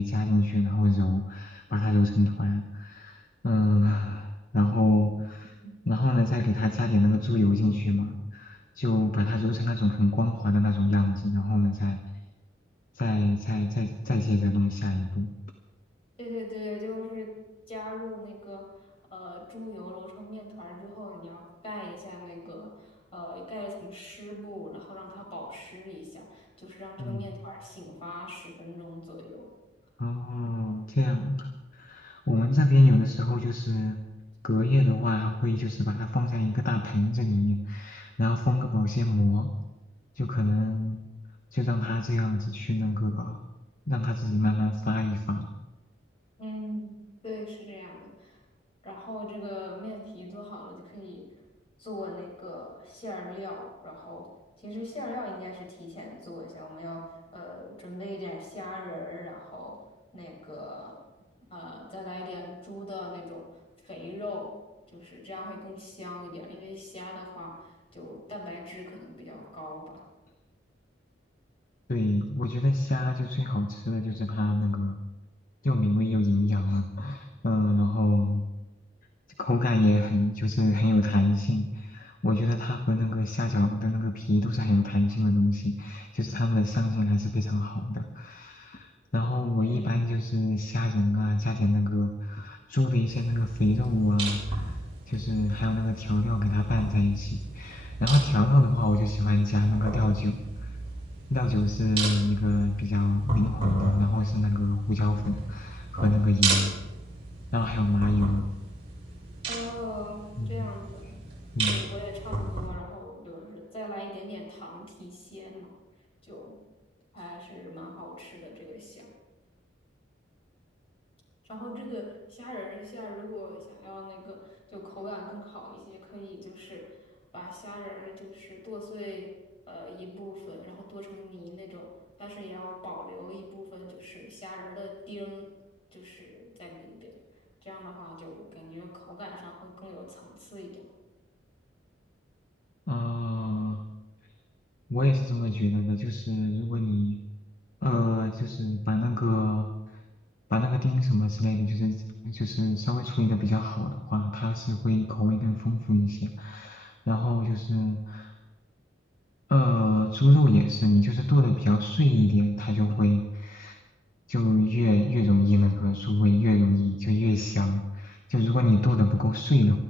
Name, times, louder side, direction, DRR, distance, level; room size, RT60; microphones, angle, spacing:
voice 1, 0.0-5.5 5.9-12.0 12.9-15.3 27.0-27.3 30.0-34.0 34.4-39.5 40.2-41.0 41.5-43.4 43.9-45.5 71.9-75.0 75.6-78.4 79.4-94.7 95.1-100.7 101.3-106.7 107.5-108.4 110.4-110.7 111.5-111.8 142.9-143.8 144.9-147.2 147.8-149.7 150.5-158.3 159.5-163.8 164.3-169.8, left 1 dB, 50° left, 5 dB, 1.0 m, -25 dB
voice 2, 16.2-17.3 17.7-29.5 46.4-48.4 48.8-51.3 51.8-54.3 54.6-59.8 60.1-61.0 61.5-64.5 64.9-70.0 89.6-90.1 109.4-111.2 111.7-115.7 116.2-116.6 117.1-119.1 121.5-129.3 129.7-131.9 132.2-135.5 135.9-137.2 137.6-140.9, left 1 dB, 30° left, -1 dB, 5.2 m, -41 dB
sound 1, 93.1-112.7, right 3 dB, 30° right, 6.5 m, -34 dB
23.0 x 13.5 x 3.8 m, 1.1 s
head